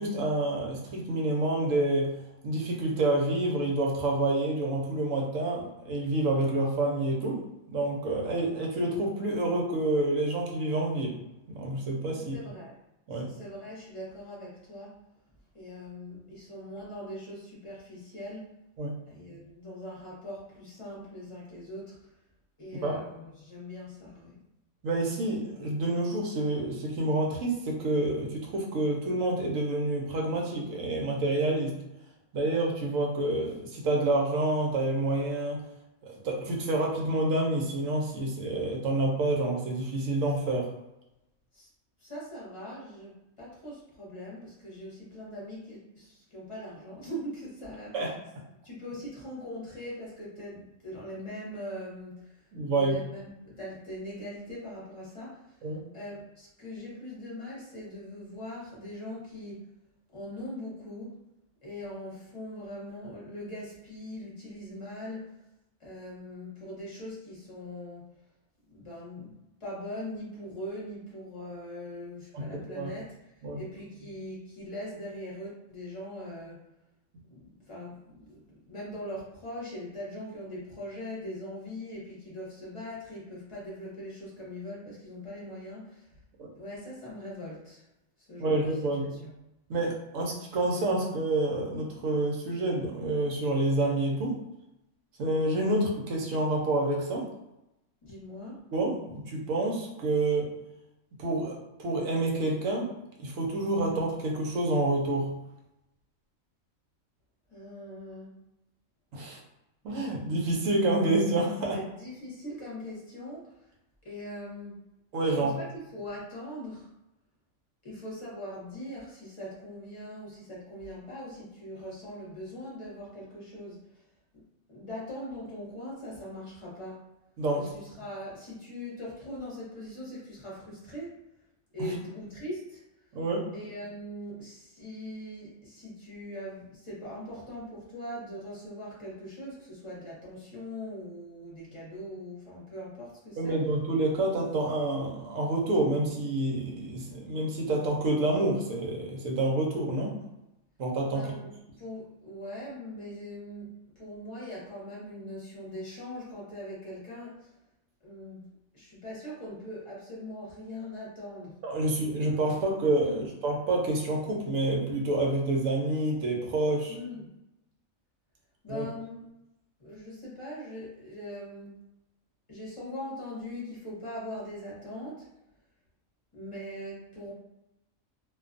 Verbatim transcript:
juste un strict minimum de difficultés à vivre. Ils doivent travailler durant tout le matin et ils vivent avec leur famille et tout. Donc, euh, et, et tu les trouves plus heureux que les gens qui vivent en ville. Donc, je sais pas C'est si. vrai, Ouais. c'est vrai, je suis d'accord avec toi. Et euh, ils sont moins dans des choses superficielles, Ouais. et euh, dans un rapport plus simple les uns avec les autres. Et Bah, euh, j'aime bien ça, oui. ben ici, de nos jours, ce, ce qui me rend triste, c'est que tu trouves que tout le monde est devenu pragmatique et matérialiste. D'ailleurs, tu vois que si tu as de l'argent, tu as les moyens, t'as- tu te fais rapidement d'amis. Sinon, si tu n'en as pas, genre, c'est difficile d'en faire. Ça, ça va, j'ai pas trop ce problème parce que j'ai aussi plein d'amis qui qui n'ont pas d'argent. Donc ça, tu peux aussi te rencontrer parce que tu es, dans les mêmes, euh, dans les Ouais. mêmes, t'as, t'as une égalité par rapport à ça. Euh, ce que j'ai plus de mal, c'est de voir des gens qui en ont beaucoup et en font vraiment le gaspillent, l'utilisent mal euh, pour des choses qui sont ben, pas bonnes ni pour eux, ni pour euh, je sais pas, la Ouais. planète, Ouais. et puis qui, qui laissent derrière eux des gens, euh, enfin, même dans leurs proches, il y a des tas de gens qui ont des projets, des envies, et puis qui doivent se battre, et ils peuvent pas développer les choses comme ils veulent parce qu'ils n'ont pas les moyens. Ouais, ça, ça me révolte, ce genre Ouais, de je vois. situation. Mais en ce qui concerne ce que notre sujet euh, sur les amis et tout, c'est- j'ai une autre question en rapport avec ça. Dis-moi. Toi, tu penses que pour, pour aimer quelqu'un, il faut toujours attendre quelque chose en retour. Euh, Difficile comme question. c'est difficile comme question, et euh, Ouais, je pense pas qu'il genre. faut attendre. Il faut savoir dire si ça te convient ou si ça te convient pas, ou si tu ressens le besoin d'avoir quelque chose. D'attendre dans ton coin, ça, ça marchera pas. Parce que tu Donc, seras, si tu te retrouves dans cette position, c'est que tu seras frustré et, ou triste. ouais, Et euh, si, si tu as, c'est pas important pour toi de recevoir quelque chose, que ce soit de l'attention ou des cadeaux, ou, enfin peu importe ce que ouais, c'est, mais dans tous les cas, tu attends un, un retour, même si, même si tu attends que de l'amour, c'est, c'est un retour, non? Genre, t'attends quelque ben, chose. pour, ouais, mais euh, pour moi, il y a quand même une notion d'échange quand tu es avec quelqu'un. Hum, je suis pas sûre qu'on ne peut absolument rien attendre. Je suis, je parle pas que, je parle pas question couple, mais plutôt avec tes amis, tes proches. Hmm. Ouais. Ben, je sais pas, je- je- j'ai souvent entendu qu'il faut pas avoir des attentes, mais pour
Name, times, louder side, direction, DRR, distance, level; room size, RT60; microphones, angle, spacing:
voice 1, 0.0-2.2 2.4-11.2 11.5-12.3 13.1-13.3 18.8-19.0 22.7-23.0 24.8-31.8 32.3-35.6 36.0-40.7 47.9-48.1 52.5-53.0 55.6-55.8 72.3-72.9 73.4-73.6 86.4-86.5 88.4-89.1 89.7-94.4 95.2-97.3 98.7-100.5 101.2-102.9 103.2-105.4 109.1-109.4 109.8-111.8 115.1-115.6 127.4-127.7 131.8-132.0 133.1-133.5 143.4-150.2 150.8-151.3 161.6-167.0 168.7-168.8, right 2 dB, 70° right, -1 dB, 1.0 m, -28 dB
voice 2, 12.1-12.7 13.1-15.0 15.5-18.5 19.1-22.1 22.6-24.4 41.5-41.7 42.0-48.1 48.6-52.4 52.7-55.6 55.9-59.6 60.1-61.2 61.6-65.3 65.8-68.1 68.7-76.6 77.3-86.1 86.5-87.8 88.2-89.3 98.0-98.6 107.5-108.3 111.7-113.5 114.0-114.8 115.2-116.9 117.8-124.0 124.3-124.4 124.7-127.0 127.6-131.2 131.7-132.8 133.5-143.6 151.1-157.5 158.0-158.4 158.7-161.9 163.0-163.3 166.9-167.3 168.6-169.2 169.8-171.8 172.5-175.3 176.3-177.3, left 1 dB, 25° left, -5 dB, 0.9 m, -41 dB
2.5 x 2.2 x 2.5 m, 0.91 s
omnidirectional pair, 1.5 m